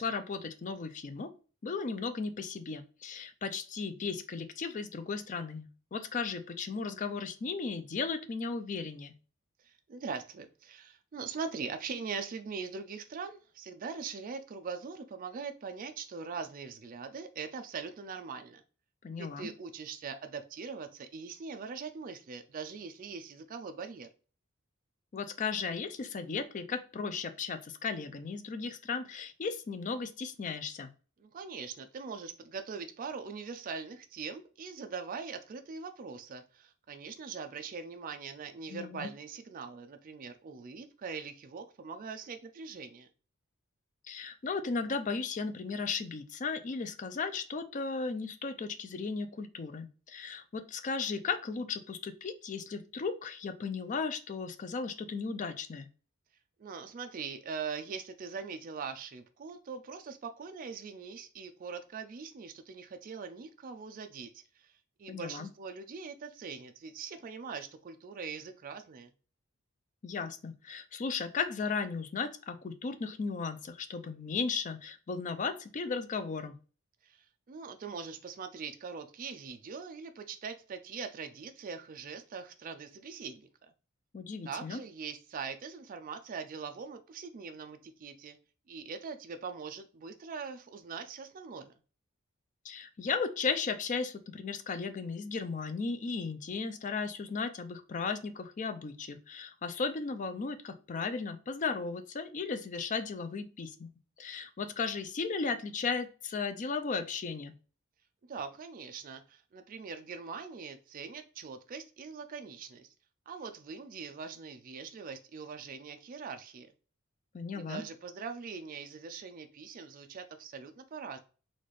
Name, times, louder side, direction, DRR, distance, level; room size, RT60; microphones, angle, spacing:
voice 1, 0.0-1.3 1.6-9.1 19.0-19.5 25.1-30.9 38.7-39.1 44.0-55.9 65.1-65.5 70.0-76.5 84.1-84.8 92.6-103.9 104.2-107.5 117.3-117.8, left 4 dB, 35° left, 10 dB, 0.4 m, -36 dB
voice 2, 9.6-18.6 19.1-24.1 31.2-43.1 56.6-69.1 77.0-83.7 84.5-88.4 88.7-91.7 108.3-112.9 113.3-116.7 117.6-121.2, right 5 dB, 40° right, 7 dB, 0.3 m, -42 dB
4.2 x 2.4 x 3.0 m, 0.37 s
head